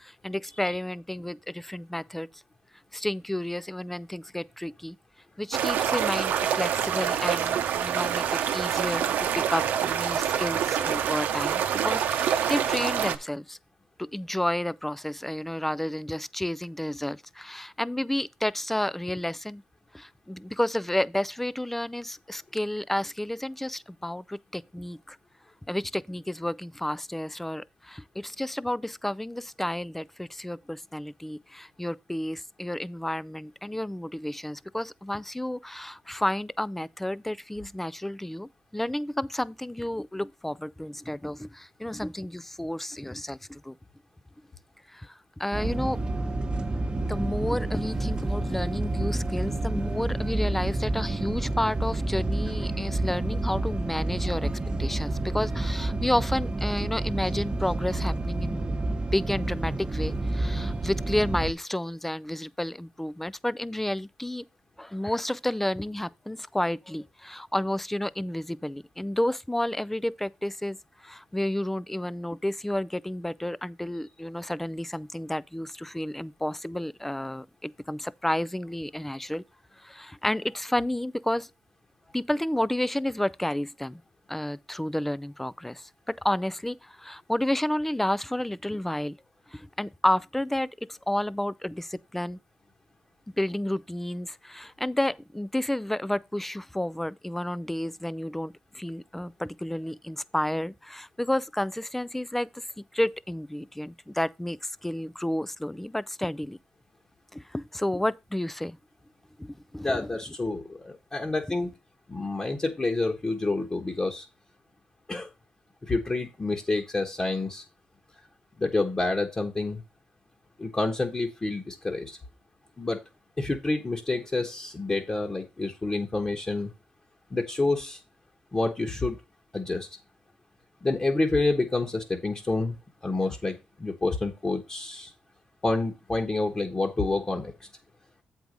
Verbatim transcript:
and experimenting with different methods, staying curious even when things get tricky, which keeps your mind flexible and you know make it easier to pick up new skills over time because they've trained themselves to enjoy the process, uh, you know, rather than just chasing the results. And maybe that's the real lesson B- because the ve- best way to learn is skill uh, skill isn't just about with technique uh, which technique is working fastest, or it's just about discovering the style that fits your personality, your pace, your environment, and your motivations. Because once you find a method that feels natural to you, learning becomes something you look forward to instead of you know something you force yourself to do. uh, you know the more we think about learning new skills, the more we realize that a huge part of journey is learning how to manage your expectations. Because we often, uh, you know, imagine progress happening in big and dramatic way with clear milestones and visible improvements. But in reality, most of the learning happens quietly, almost you know invisibly, in those small everyday practices where you don't even notice you are getting better until you know suddenly something that used to feel impossible, uh, it becomes surprisingly natural. And it's funny because people think motivation is what carries them uh, through the learning progress, but honestly motivation only lasts for a little while, and after that it's all about a discipline, building routines, and that this is wh- what push you forward even on days when you don't feel uh, particularly inspired, because consistency is like the secret ingredient that makes skill grow slowly but steadily. So what do you say? Yeah, that's true. And I think mindset plays a huge role too, because if you treat mistakes as signs that you're bad at something, you'll constantly feel discouraged. But if you treat mistakes as data, like useful information that shows what you should adjust, then every failure becomes a stepping stone, almost like your personal coach point, pointing out like what to work on next.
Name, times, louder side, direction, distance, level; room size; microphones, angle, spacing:
voice 1, 0.0-2.4 2.9-5.0 5.4-13.6 14.0-19.6 19.9-25.2 25.7-43.7 44.9-46.0 47.1-54.5 54.8-58.7 59.1-64.4 64.8-70.8 71.0-79.4 79.8-81.5 82.1-84.0 84.3-89.2 89.5-92.4 93.4-106.6 107.3-108.8 109.4-110.0, left 1 dB, 5° left, 0.4 m, -31 dB
sound 1, 5.5-13.2, right 9 dB, 90° right, 0.7 m, -26 dB
sound 2, 45.5-61.5, right 2 dB, 30° right, 1.1 m, -29 dB
voice 2, 109.8-111.7 112.1-114.2 115.1-115.3 115.8-117.6 118.6-119.8 120.6-122.2 122.8-123.0 123.4-126.7 127.3-128.0 128.5-129.2 129.5-129.9 130.8-132.8 133.0-135.1 135.6-137.7, left 2 dB, 30° left, 1.4 m, -28 dB
7.9 x 4.7 x 5.3 m
cardioid pair, 70°, 3 cm